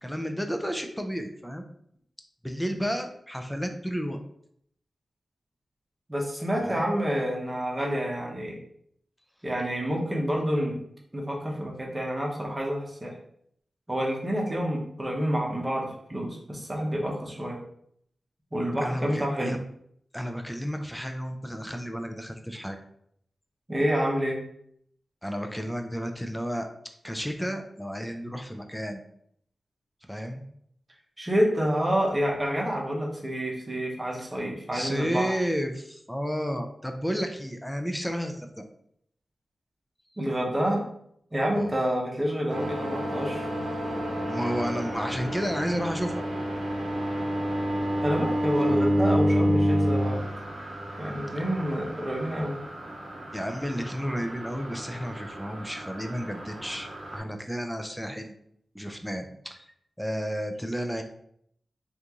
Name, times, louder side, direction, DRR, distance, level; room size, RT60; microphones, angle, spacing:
voice 1, 0.0-1.6 2.4-4.2 6.6-6.9 18.8-19.6 20.1-22.8 25.2-26.7 27.0-29.0 30.1-30.4 34.2-38.6 41.5-41.8 44.3-46.2 48.6-48.8 53.3-58.3 58.7-59.7 60.0-61.0, equal, ahead, 5 dB, 0.3 m, -32 dB
voice 2, 6.1-8.6 9.4-10.8 11.1-13.1 13.9-17.6 18.5-19.6 23.7-24.4 31.2-35.3 40.2-40.9 41.3-43.5 48.0-50.2 51.0-52.6, equal, 20° right, -1 dB, 0.7 m, -28 dB
sound 1, 42.5-57.2, equal, 65° right, 0.8 m, -29 dB
2.9 x 2.5 x 3.5 m, 0.69 s
wide cardioid pair, 135°, 0 cm